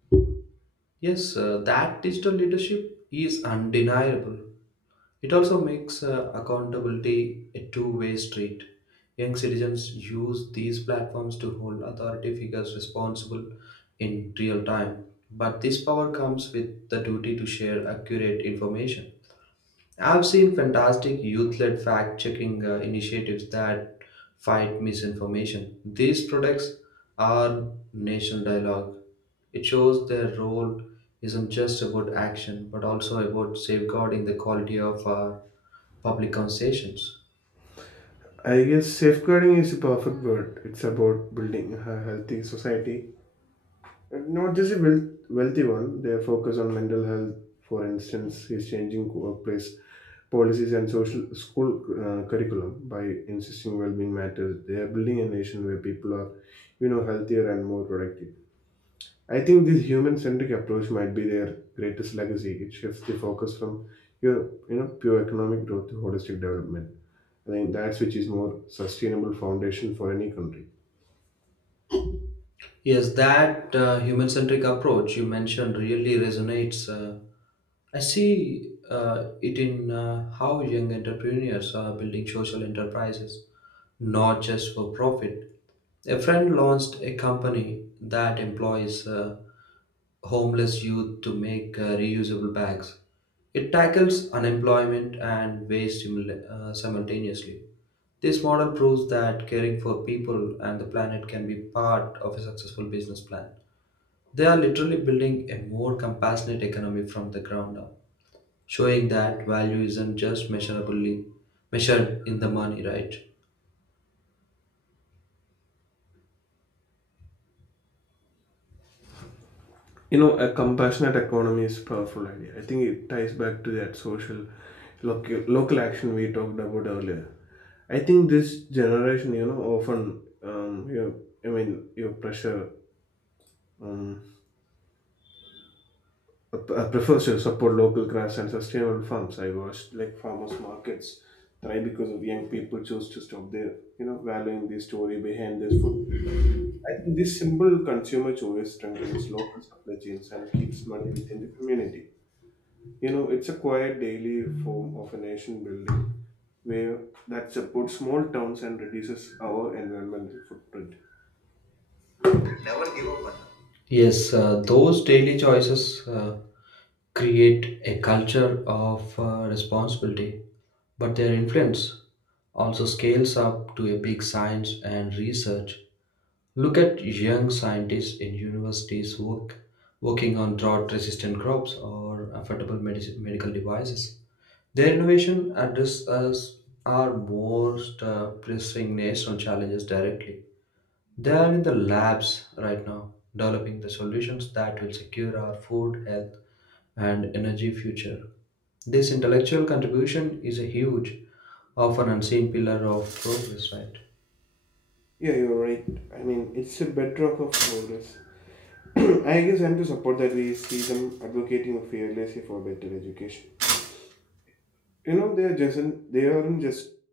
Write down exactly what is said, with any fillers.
Yes, uh, that digital leadership is undeniable. It also makes uh, accountability a two way street. Young citizens use these platforms to hold authority figures responsible in real time. But this power comes with the duty to share accurate information. I've seen fantastic youth led fact checking uh, initiatives that fight misinformation. These products are national dialogue. It shows their role isn't just about action but also about safeguarding the quality of our public conversations. I guess safeguarding is a perfect word. It's about building a healthy society, and not just a wealth, wealthy one. Their focus on mental health, for instance, is changing workplace policies and social school uh, curriculum by insisting well-being matters. They are building a nation where people are, you know, healthier and more productive. I think this human-centric approach might be their greatest legacy. It shifts the focus from your, you know, pure economic growth to holistic development. I think that's which is more sustainable foundation for any country. Yes, that uh, human centric approach you mentioned really resonates. Uh, I see uh, it in uh, how young entrepreneurs are building social enterprises, not just for profit. A friend launched a company that employs uh, homeless youth to make uh, reusable bags. It tackles unemployment and waste simul- uh, simultaneously. This model proves that caring for people and the planet can be part of a successful business plan. They are literally building a more compassionate economy from the ground up, showing that value isn't just measurably measured in the money, right? You know, a compassionate economy is a powerful idea. I think it ties back to that social local, local action we talked about earlier. I think this generation, you know, often, um, you I mean, your pressure um, uh, prefers to support local crafts and sustainable farms. I watched like farmers markets thrive because of young people choose to stop there, you know, valuing the story behind this food. I think this simple consumer choice strengthens local supply chains and keeps money within the community. You know, it's a quiet daily form of a nation building where that supports small towns and reduces our environmental footprint. Never give up. Yes, uh, those daily choices uh, create a culture of uh, responsibility, but their influence also scales up to a big science and research. Look at young scientists in universities work, working on drought resistant crops or affordable medici- medical devices. Their innovation addresses our most uh, pressing national challenges directly. They are in the labs right now, developing the solutions that will secure our food, health, and energy future. This intellectual contribution is a huge, often unseen pillar of progress, right? Yeah, you're right. I mean, it's a bedrock of progress. I guess and to support that we see them advocating fearlessly for better education. You know, they are just they aren't just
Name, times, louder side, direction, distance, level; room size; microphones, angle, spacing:
voice 1, 1.0-4.5 5.2-8.6 9.2-15.0 15.3-19.0 20.0-23.9 24.4-26.7 27.2-27.7 27.9-29.0 29.5-30.8 31.2-35.3 36.0-37.1 72.8-77.2 77.9-83.4 84.0-85.4 86.0-89.4 90.2-92.9 93.5-97.6 98.2-103.5 104.3-107.9 108.7-111.2 111.7-113.1 119.2-119.3 135.4-135.5 145.7-147.0 148.9-149.5 150.3-151.2 152.8-152.9 155.9-156.0 162.3-163.5 163.9-166.4 167.1-170.4 171.0-171.9 172.5-175.7 176.6-179.4 180.0-184.1 184.7-186.5 186.9-190.3 191.2-193.0 193.3-196.3 197.0-198.2 198.9-201.1 201.4-203.9, left 1 dB, 50° left, 0.6 m, -25 dB
voice 2, 37.7-38.0 38.4-43.1 43.8-47.4 47.7-58.3 59.3-63.7 64.2-66.9 67.5-70.6 71.9-72.2 119.1-119.3 120.1-127.3 127.6-131.2 131.4-132.7 133.8-134.2 136.5-141.1 141.6-143.7 144.0-145.7 146.8-150.5 150.9-152.0 153.0-156.0 156.6-160.4 160.7-160.9 162.2-162.4 163.0-163.1 205.2-213.4 213.9-214.1 215.0-216.8, left 1 dB, 5° left, 0.3 m, -26 dB
sound 1, 202.4-202.5 202.7-203.8 207.5-208.0 210.2-211.4 212.5-212.6 213.6-214.1, right 5 dB, 85° right, 0.7 m, -30 dB
2.5 x 2.3 x 3.5 m
head